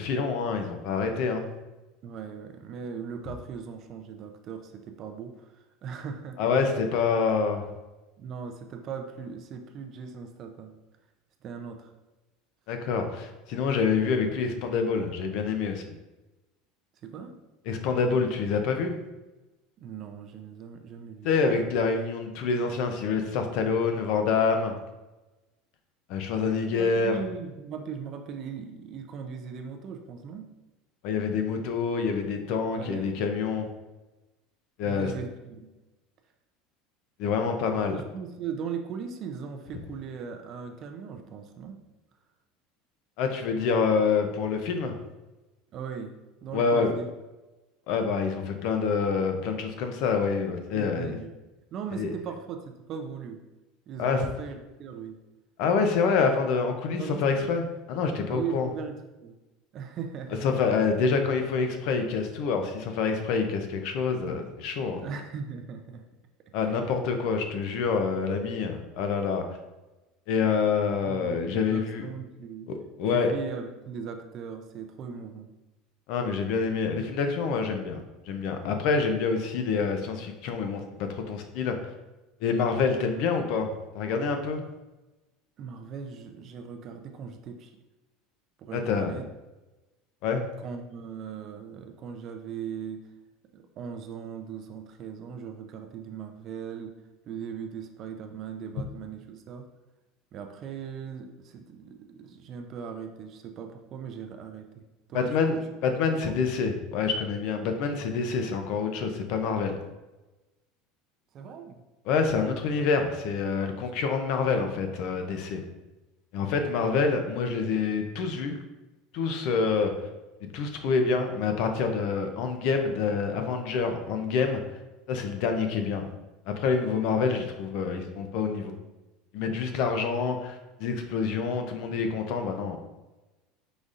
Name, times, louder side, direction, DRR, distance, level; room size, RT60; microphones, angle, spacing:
voice 1, 0.0-1.5 6.4-7.6 12.7-15.8 17.7-19.0 21.2-24.7 26.1-27.2 31.0-33.7 34.8-35.1 37.2-38.0 43.2-44.9 46.5-46.9 47.9-51.2 52.0-52.1 54.0-54.3 55.6-58.7 60.4-65.0 66.5-69.4 70.3-72.0 73.0-73.3 76.1-78.0 78.3-81.7 82.4-83.7 83.9-84.6 88.7-89.1 90.2-90.4 105.1-105.6 105.8-109.7 112.1-115.6 116.3-118.6 119.1-119.9 120.4-124.6 125.1-126.1 126.5-128.7 129.3-132.8, left 5 dB, 55° left, 5 dB, 0.5 m, -27 dB
voice 2, 2.0-5.5 5.8-6.4 8.2-10.7 11.4-11.9 17.0-17.3 19.8-21.3 26.8-30.5 32.8-33.6 34.8-35.7 37.9-41.8 45.7-46.2 46.4-47.0 50.7-51.4 51.7-52.6 52.9-53.4 53.9-55.2 57.0-57.5 58.3-59.0 59.2-59.4 59.7-60.5 65.0-66.0 66.6-66.9 71.0-72.7 73.1-75.5 85.6-87.7 88.6-89.3 90.6-93.1 93.5-96.9 97.3-99.6 100.3-104.8 105.1-105.6 106.1-106.3 111.3-111.8 113.8-113.9 116.6-116.9, right 6 dB, 35° right, 5 dB, 0.4 m, -39 dB
5.0 x 4.0 x 2.5 m, 1.1 s
cardioid pair, 170°, 0 cm